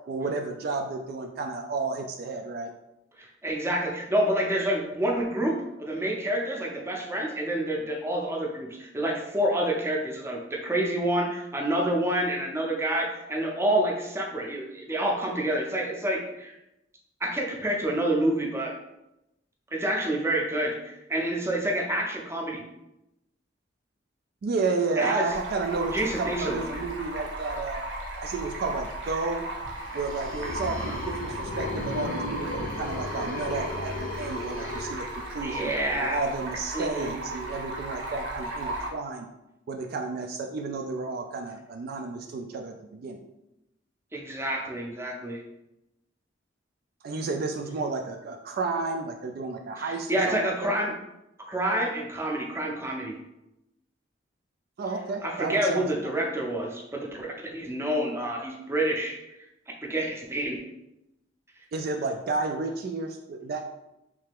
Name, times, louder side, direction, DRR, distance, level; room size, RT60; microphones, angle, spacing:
voice 1, 0.1-2.7 24.4-27.8 28.2-29.4 29.9-35.7 36.0-39.3 39.7-43.2 47.0-50.7 54.8-56.2 61.7-63.6, right 3 dB, 55° right, 4 dB, 0.3 m, -32 dB
voice 2, 3.2-16.5 17.2-18.7 19.7-22.6 25.0-25.3 25.9-26.6 35.4-36.2 36.7-37.1 44.1-45.4 49.8-50.9 51.5-53.2 55.2-59.2 59.7-60.6, right 1 dB, 15° right, 0 dB, 0.6 m, -28 dB
Stream, 25.3-38.9, right 2 dB, 85° right, 0.8 m, -36 dB
sound 1, 29.7-35.6, left 2 dB, 50° left, 0.5 m, -35 dB
3.3 x 3.2 x 3.4 m, 0.90 s
head